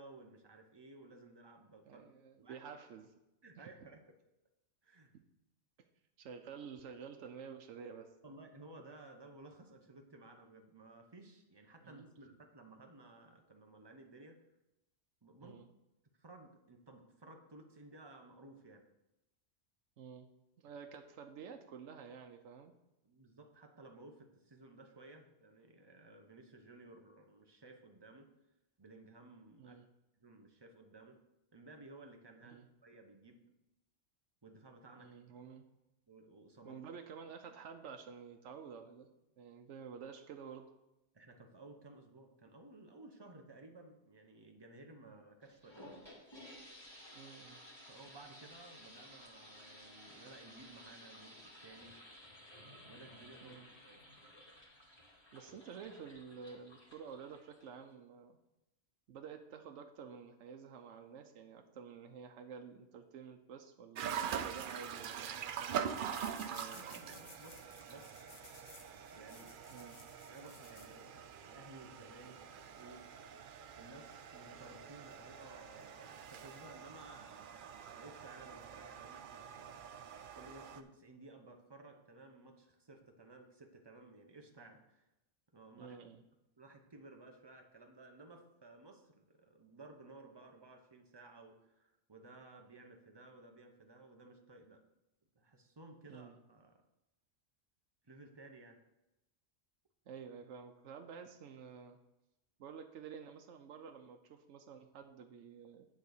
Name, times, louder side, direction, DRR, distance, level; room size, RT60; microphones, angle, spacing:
voice 1, 0.0-2.1 2.4-2.6 3.4-4.0 4.8-5.1 8.2-14.4 15.2-15.6 16.2-18.8 23.0-28.3 28.8-29.8 30.2-31.2 31.5-33.4 34.4-35.1 36.1-36.8 41.1-46.0 47.9-52.0 52.9-53.6 53.8-54.0 65.6-65.7 66.6-67.6 67.9-68.2 69.1-69.6 70.3-73.1 73.8-85.1 85.5-86.0 86.6-94.8 95.3-96.8 98.0-98.8, right 2 dB, 25° right, 4 dB, 0.9 m, -56 dB
voice 2, 1.8-3.2 3.6-3.7 6.2-8.4 11.8-12.0 15.4-15.7 20.0-20.3 20.6-22.7 29.6-29.9 32.4-32.7 35.0-35.7 36.6-39.1 39.4-40.7 45.1-45.2 47.1-47.6 53.4-53.7 55.3-58.4 59.1-65.9 66.4-67.2 69.7-70.0 85.8-86.2 96.1-96.4 100.1-102.0 102.6-105.9, right 6 dB, 80° right, 5 dB, 1.0 m, -51 dB
sound 1, 45.4-57.9, left 1 dB, 20° left, 2.4 m, -56 dB
sound 2, 64.0-80.8, right 8 dB, 60° right, 0.6 m, -44 dB
sound 3, 66.0-71.3, left 3 dB, 50° left, 1.3 m, -57 dB
9.6 x 4.0 x 6.5 m, 0.93 s
omnidirectional pair, 1.2 m